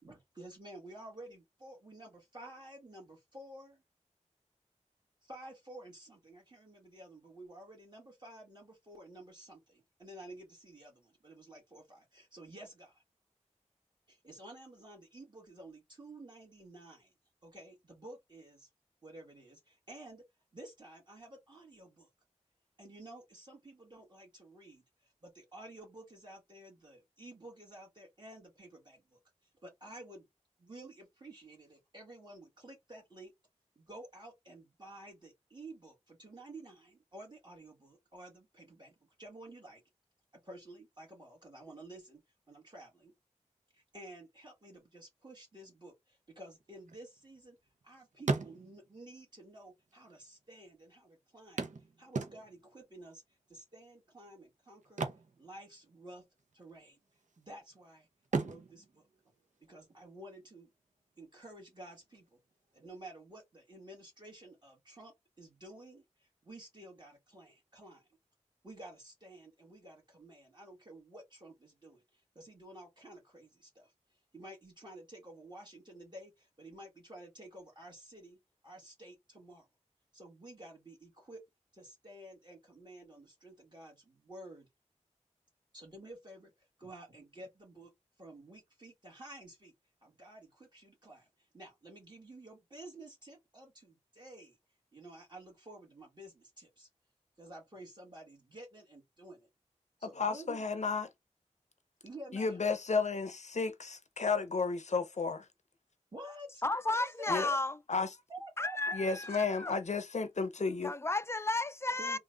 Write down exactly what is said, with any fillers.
Yes, ma'am. We already four. We number five, number four, five, four, and something. I can't remember the other one, but we were already number five, number four, and number something. And then I didn't get to see the other ones, but it was like four or five. So yes, God. It's on Amazon. The ebook is only two ninety-nine. Okay, the book is whatever it is, and this time I have an audio book. And you know, some people don't like to read, but the audio book is out there, the ebook is out there, and the paperback book. But I would really appreciate it if everyone would click that link, go out and buy the ebook for two ninety-nine, or the audio book, or the paperback book, whichever one you like. I personally like them all because I want to listen when I'm traveling. And help me to just push this book, because in this season, our people need to know how to stand and how to climb. How is God equipping us to stand, climb, and conquer life's rough terrain? That's why I wrote this book, because I wanted to encourage God's people that no matter what the administration of Trump is doing, we still got to climb. We got to stand and we got to command. I don't care what Trump is doing, because he's doing all kind of crazy stuff. He might, he's trying to take over Washington today, but he might be trying to take over our city, our state tomorrow. So we got to be equipped to stand and command on the strength of God's word. So do me a favor, go out and get the book, From Weak Feet to Hinds Feet, How God Equips You to Climb. Now, let me give you your business tip of today. You know, I, I look forward to my business tips, because I pray somebody's getting it and doing it. So, Apostle had not. Yeah, you're bestseller in six categories so far. What? All right now. Yeah, I, yes, ma'am. I just sent them to you. Congratulations.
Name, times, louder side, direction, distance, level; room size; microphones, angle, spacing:
voice 1, 0.0-3.8 5.2-13.0 14.1-17.1 17.4-18.7 19.0-20.2 20.5-22.1 22.8-29.2 29.6-30.3 30.6-33.3 33.8-39.8 40.4-42.2 42.5-43.1 43.7-47.6 47.8-51.7 52.0-53.2 53.5-55.0 55.4-56.2 56.5-57.0 57.4-58.1 58.3-59.1 59.6-60.7 61.2-62.4 62.7-65.1 65.4-68.0 68.6-73.9 74.3-78.4 78.6-79.7 80.1-81.4 81.7-84.7 85.7-86.5 86.8-87.9 88.2-89.7 90.0-91.3 91.5-94.6 94.9-96.9 97.4-99.5 100.0-100.6 102.0-102.6 106.1-107.6 108.3-109.7 112.0-112.2, right 1 dB, 35° right, 2.0 m, -52 dB
sound 1, 46.5-47.8 48.1-49.0 49.9-50.0 50.2-50.3 51.6-52.8 54.8-56.1 56.4-56.6 57.1-57.8 58.2-60.0 62.0-62.1 62.5-62.6, right 4 dB, 80° right, 0.7 m, -37 dB
voice 2, 100.2-101.1 102.3-105.5 107.3-107.5 107.9-108.1 108.9-110.9, left 4 dB, 65° left, 0.6 m, -33 dB
voice 3, 106.6-107.8 108.6-109.7 110.8-112.2, left 2 dB, 20° left, 0.3 m, -33 dB
3.7 x 2.5 x 3.3 m
wide cardioid pair, 65°, 12 cm